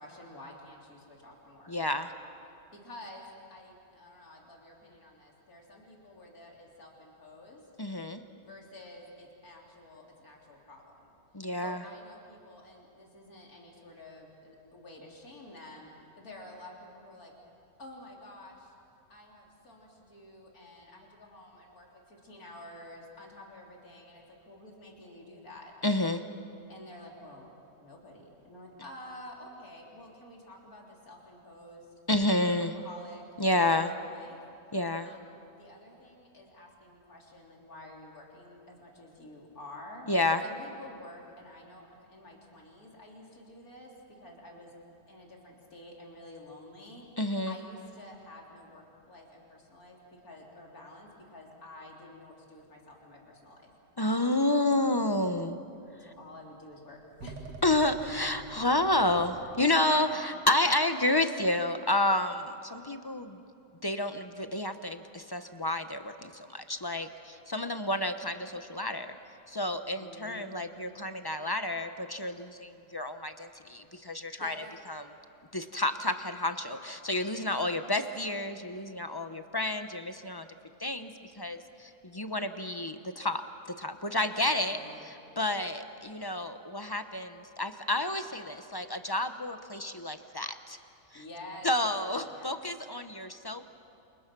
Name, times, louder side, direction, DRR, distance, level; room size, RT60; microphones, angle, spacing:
voice 1, 0.0-1.7 2.7-7.7 8.4-11.1 11.6-15.9 16.2-17.3 17.8-18.7 19.1-25.7 26.7-27.5 27.8-31.9 32.5-34.4 35.1-40.1 40.4-44.7 45.1-47.0 47.5-53.7 56.0-57.5 60.0-60.3 67.6-67.8 69.8-70.5 74.4-74.6 84.2-85.1 91.1-92.6, left 1 dB, 55° left, -2 dB, 4.2 m, -50 dB
voice 2, 1.7-2.1 7.8-8.2 11.3-11.8 25.8-26.3 32.1-32.7 33.4-33.9 34.7-35.1 40.1-40.4 47.2-47.6 54.0-55.6 57.6-63.4 63.8-69.1 69.5-74.5 74.9-75.0 75.5-80.5 80.8-81.1 81.4-83.4 83.7-84.8 85.0-90.8 91.1-91.2 91.6-93.6, left 1 dB, 25° left, 8 dB, 0.5 m, -30 dB
sound 1, 55.1-55.2 57.2-59.7, right 3 dB, 85° right, 2.2 m, -46 dB
29.5 x 28.0 x 6.1 m, 2.7 s
omnidirectional pair, 1.8 m